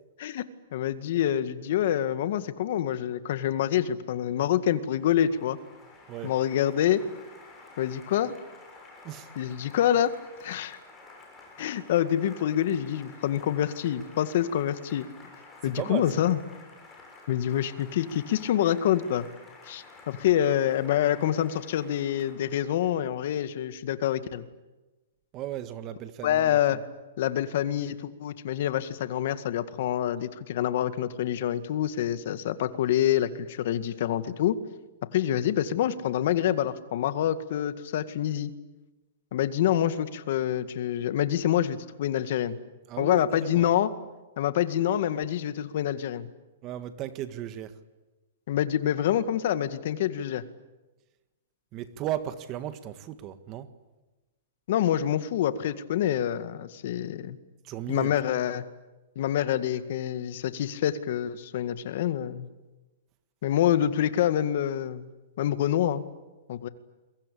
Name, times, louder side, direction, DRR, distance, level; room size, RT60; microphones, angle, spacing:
voice 1, 0.7-5.6 6.2-7.0 7.8-8.3 9.4-10.1 10.4-10.8 11.6-15.1 15.6-16.4 17.3-19.3 19.7-24.5 26.2-26.8 27.2-34.6 35.1-38.5 39.3-42.6 43.0-43.9 44.4-46.3 48.5-50.4 54.7-57.4 57.9-58.6 59.2-62.5 63.4-65.1 65.4-66.0 66.5-66.7, left 11 dB, 60° left, 11 dB, 1.9 m, -26 dB
Applause, 4.1-23.0, left 3 dB, 10° left, 7.5 m, -51 dB
voice 2, 15.6-16.1 25.3-26.8 42.9-43.7 46.6-47.8 51.7-53.7 57.6-58.1, right 12 dB, 30° right, 11 dB, 1.7 m, -36 dB
29.0 x 23.0 x 8.6 m, 1.1 s
hypercardioid pair, 155°, 0 cm